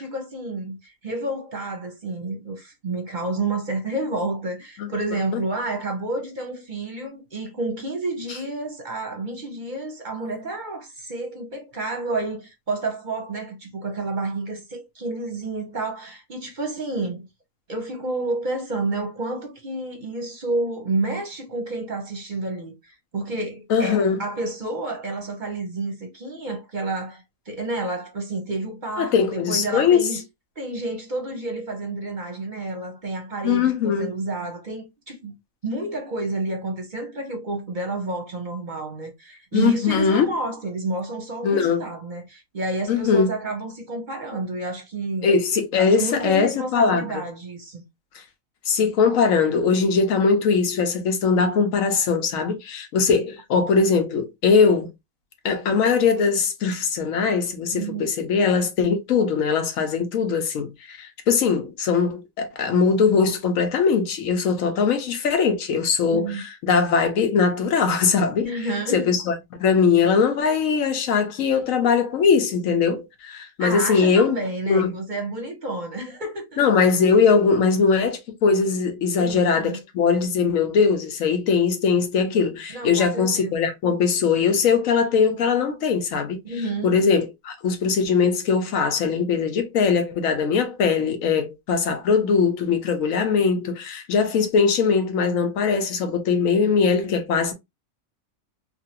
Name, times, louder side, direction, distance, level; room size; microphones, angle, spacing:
voice 1, 0.0-17.3 17.7-30.2 30.6-35.3 35.6-45.3 45.7-47.8 57.7-58.0 66.1-66.4 68.4-69.1 73.6-76.6 79.2-79.8 82.7-83.5 86.4-87.0, right 2 dB, 45° right, 0.8 m, -30 dB
voice 2, 23.7-24.2 29.0-30.1 33.4-34.1 39.5-40.3 41.4-41.8 42.9-43.3 45.2-47.2 48.7-54.9 55.4-68.5 68.9-74.4 74.7-74.9 76.6-86.4 86.8-97.5, left 5 dB, 80° left, 1.1 m, -21 dB
2.9 x 2.5 x 2.7 m
omnidirectional pair, 1.4 m